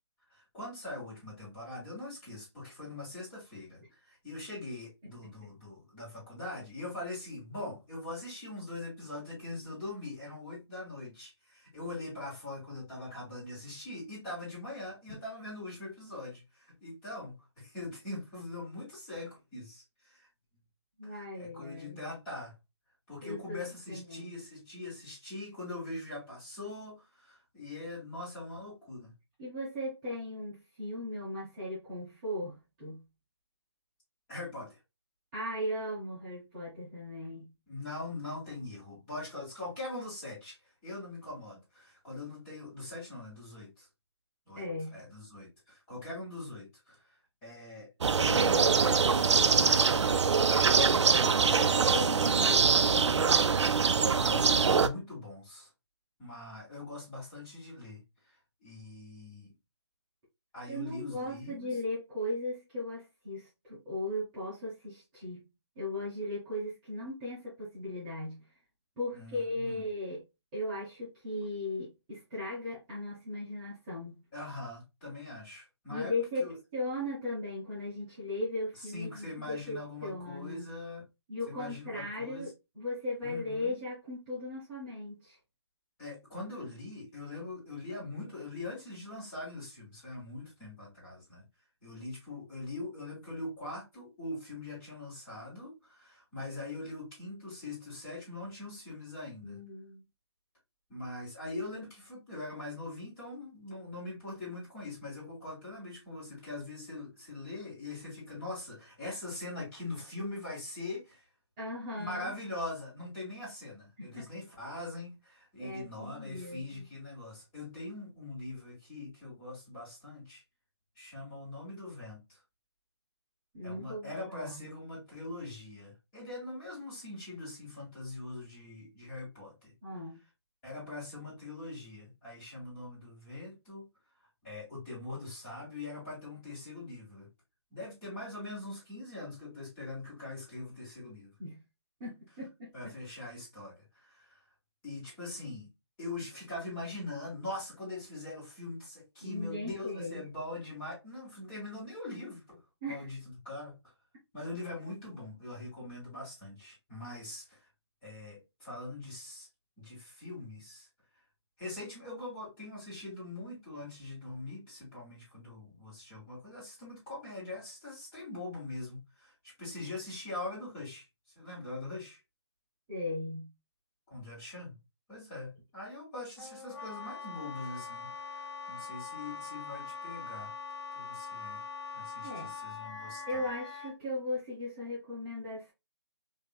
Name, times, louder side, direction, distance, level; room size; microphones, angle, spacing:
voice 1, 0.3-20.3 21.0-22.5 23.1-29.1 34.3-34.8 37.7-40.6 40.8-43.9 44.5-51.9 54.1-55.7 56.2-58.4 58.6-59.5 60.5-61.7 69.1-69.8 74.3-76.1 76.4-76.6 78.9-81.0 81.5-82.5 83.2-83.8 86.0-91.4 91.8-99.6 100.9-111.2 112.0-120.4 121.0-122.4 123.6-129.7 130.6-133.8 134.4-137.3 137.7-141.3 142.7-144.4 144.8-145.7 146.0-152.6 152.9-153.2 153.4-153.8 154.3-157.6 158.0-159.5 159.8-160.9 161.6-171.0 171.4-172.2 174.1-174.8 175.1-180.5 180.9-181.6 181.9-183.4, left 2 dB, 15° left, 2.1 m, -42 dB
voice 2, 21.0-22.0 23.2-23.6 23.9-24.3 29.4-33.0 35.3-37.5 44.5-45.0 51.9-53.6 60.7-65.5 65.7-68.4 69.0-70.2 70.5-74.2 75.9-76.5 76.7-80.7 81.3-85.4 99.4-100.0 111.6-112.3 114.0-114.3 115.6-116.9 123.5-124.7 129.8-130.2 141.4-141.6 142.0-142.9 149.2-150.3 152.8-153.1 172.9-173.5 182.2-182.5 183.3-185.7, left 1 dB, 15° right, 1.2 m, -37 dB
Suburban birds late winter, 48.0-54.9, right 5 dB, 85° right, 0.4 m, -24 dB
Wind instrument woodwind instrument, 176.4-183.9, left 5 dB, 70° left, 1.3 m, -42 dB
3.6 x 2.9 x 2.2 m
hypercardioid pair, 160°, 15 cm